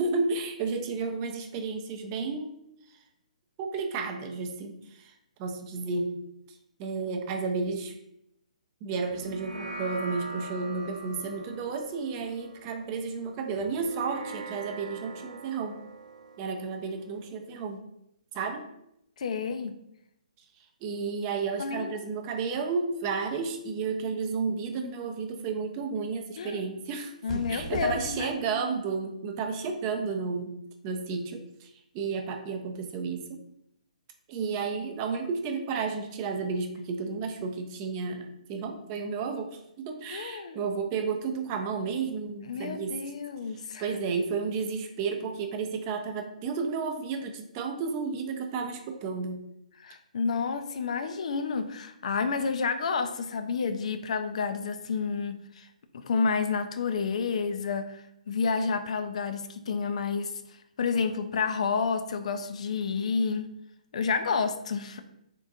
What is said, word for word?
Eu já tive algumas experiências bem complicadas, assim, posso dizer. Eh, as abelhas vieram pra cima de mim, provavelmente por o meu perfume ser muito doce, e aí ficaram presas no meu cabelo. A minha sorte é que as abelhas não tinham ferrão. Era aquela abelha que não tinha ferrão, sabe? Sei. E aí elas ficaram presas no Também. meu cabelo, várias, e aquele zumbido no meu ouvido foi muito ruim essa experiência. Meu Eu tava Deus. chegando, eu tava chegando no, no sítio e, apa- e aconteceu isso. E aí, o único que teve coragem de tirar as abelhas, porque todo mundo achou que tinha ferrão, foi o meu avô. Meu avô pegou tudo com a mão mesmo, não Meu sabia se. Deus. Pois é, e foi um desespero, porque parecia que ela tava dentro do meu ouvido, de tanto zumbido que eu tava escutando. Nossa, imagino. Ai, mas eu já gosto, sabia? De ir pra lugares assim, com mais natureza, viajar pra lugares que tenha mais, por exemplo, pra roça, eu gosto de ir. Eu já gosto.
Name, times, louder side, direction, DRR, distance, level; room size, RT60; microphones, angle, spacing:
voice 1, 0.0-2.6 2.9-3.0 3.6-6.2 6.5-7.9 8.8-15.8 16.4-17.8 18.3-18.7 20.8-30.6 30.8-33.4 34.3-43.0 43.5-49.4, right 4 dB, 30° right, 4 dB, 0.5 m, -32 dB
sound 1, 9.1-17.8, right 3 dB, 75° right, 0.6 m, -43 dB
voice 2, 19.2-19.8 21.6-22.0 26.4-26.7 27.2-28.3 40.1-40.6 42.5-43.8 49.8-55.7 55.9-60.4 60.8-63.5 63.9-65.0, left 5 dB, 55° left, 8 dB, 0.4 m, -30 dB
sound 2, 27.3-28.1, left 1 dB, 10° right, 1.0 m, -36 dB
3.6 x 2.5 x 4.0 m, 0.80 s
figure-of-eight pair, 135°, 4 cm